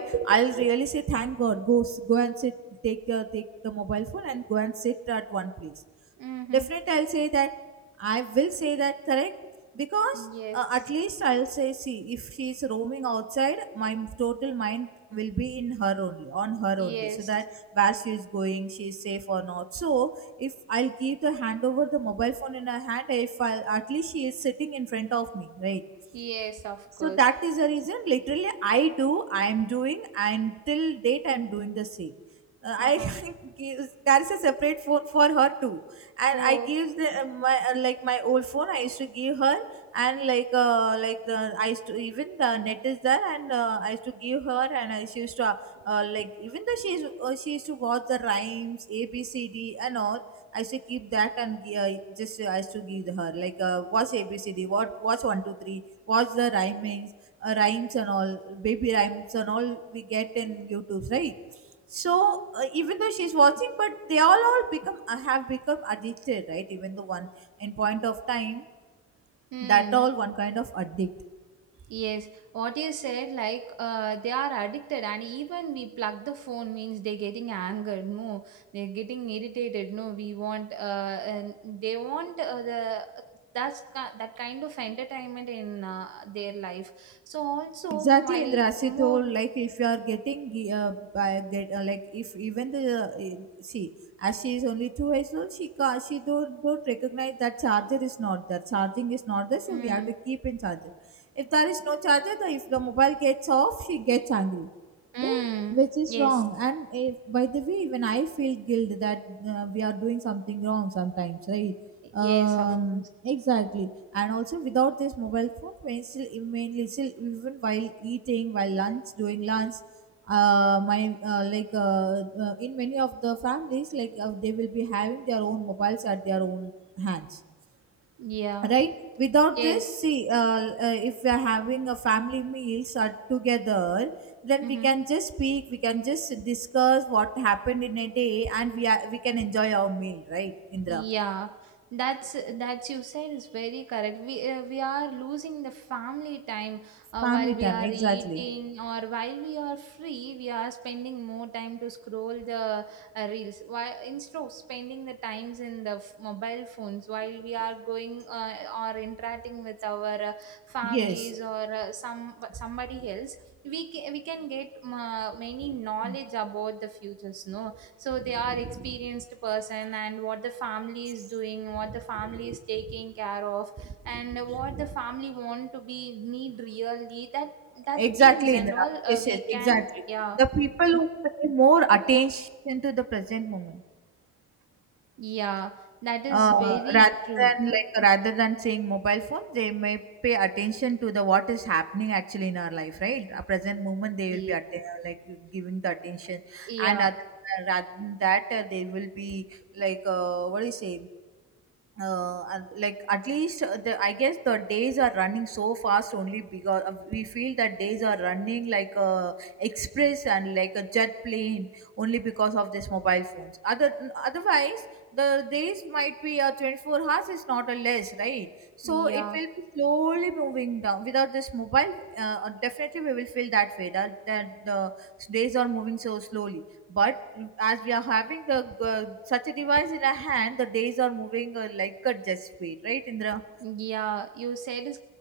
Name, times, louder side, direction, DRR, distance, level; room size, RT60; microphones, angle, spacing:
voice 1, 0.0-2.5 2.8-5.7 6.5-7.6 8.0-9.3 9.7-10.3 10.5-17.5 17.7-20.1 20.4-25.8 27.0-32.1 32.6-33.3 33.6-35.8 36.2-39.6 39.9-50.2 50.5-55.8 56.1-57.1 57.4-61.3 61.9-67.3 67.6-68.6 69.6-71.1 87.9-93.9 94.2-100.8 101.4-104.7 105.2-105.4 105.7-111.7 112.1-119.8 120.3-126.7 127.0-127.4 128.6-128.9 129.2-134.1 134.4-141.0 147.2-148.5 160.8-161.3 166.0-166.2 171.9-172.0 172.4-172.6 174.7-174.8 177.9-179.9 180.4-181.1 181.4-183.8 186.3-187.1 187.4-197.1 197.4-199.4 199.7-201.1 202.0-214.8 215.1-218.5 218.8-219.5 219.7-224.9 225.3-226.6 226.9-233.4, right 7 dB, 45° right, 10 dB, 1.6 m, -26 dB
voice 2, 6.2-6.7 10.1-10.6 16.8-17.3 26.1-27.2 32.8-33.1 36.3-36.7 69.5-70.1 71.9-83.2 83.5-89.3 99.7-100.1 105.1-105.8 106.1-106.3 112.2-113.0 128.2-128.8 129.6-129.8 134.6-134.9 140.9-163.4 163.6-180.4 185.2-187.5 194.3-194.5 196.7-197.1 218.8-219.4 233.6-235.0, right 10 dB, 90° right, 9 dB, 1.2 m, -33 dB
27.0 x 22.0 x 7.2 m, 1.4 s
cardioid pair, 90°, 30 cm